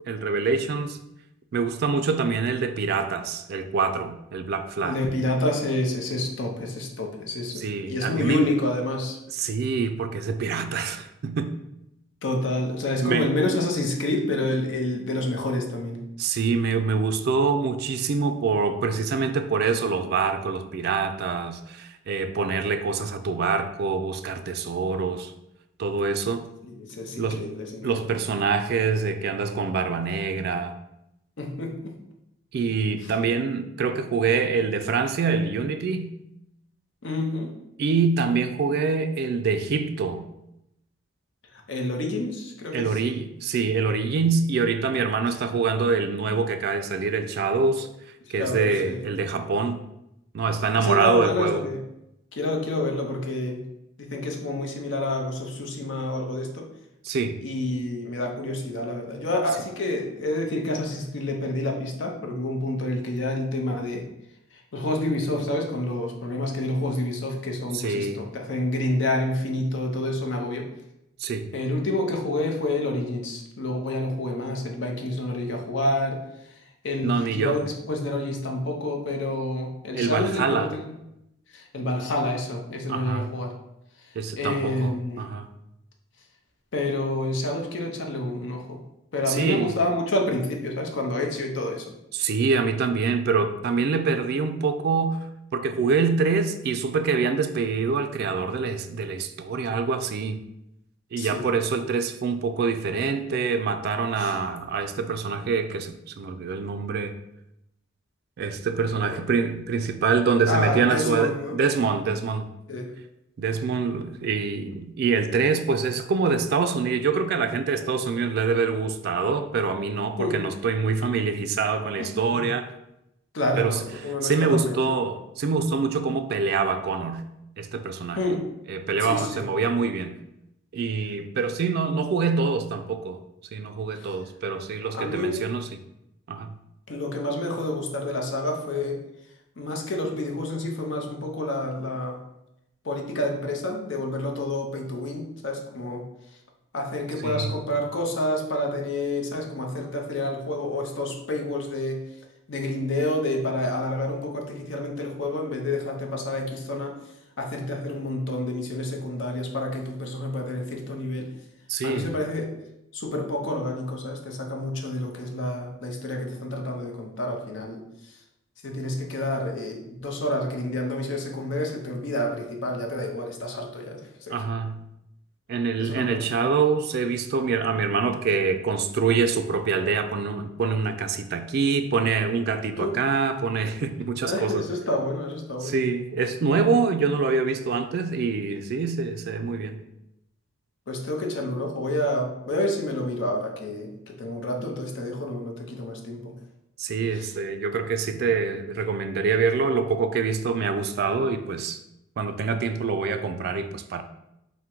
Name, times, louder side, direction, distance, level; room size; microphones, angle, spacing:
voice 1, 0.1-1.0 1.5-5.0 7.6-8.5 9.3-11.5 13.0-13.3 16.2-25.3 25.8-26.4 27.2-27.4 27.8-30.8 32.5-36.1 37.8-40.3 42.7-47.9 48.3-49.8 50.3-51.6 57.0-57.4 67.7-68.2 71.2-71.5 77.0-77.6 79.9-80.7 82.9-83.3 84.2-85.5 89.3-89.7 92.1-100.4 101.1-107.1 108.4-112.5 113.4-122.7 123.6-123.8 124.2-127.2 127.6-128.4 128.7-130.2 130.7-133.2 133.5-135.6 136.3-136.5 147.2-147.5 161.7-162.1 174.3-174.8 175.5-184.6 185.6-189.8 196.8-201.8 202.2-204.0, right 5 dB, 55° right, 0.3 m, -25 dB
voice 2, 4.8-9.2 12.2-16.0 26.6-28.1 31.4-32.0 33.0-33.1 37.0-37.5 41.5-43.0 48.4-49.0 50.8-51.8 52.3-53.6 54.0-56.7 57.4-64.0 64.5-70.7 71.5-76.2 76.8-77.6 77.9-80.9 81.5-83.5 84.4-85.2 86.7-88.8 89.1-91.9 101.2-101.5 104.2-104.3 109.0-109.2 110.5-111.6 112.7-112.9 120.2-120.4 122.0-122.4 123.3-124.9 128.2-128.4 129.1-129.5 134.0-134.1 134.9-135.4 136.9-139.0 139.6-142.2 142.8-146.0 146.7-152.0 152.5-157.0 157.4-161.3 161.8-162.5 162.9-168.1 168.6-174.4 175.8-176.2 182.7-183.0 184.2-185.8 190.9-196.4 197.1-197.3, left 1 dB, 70° left, 0.6 m, -28 dB
3.6 x 2.1 x 4.4 m
head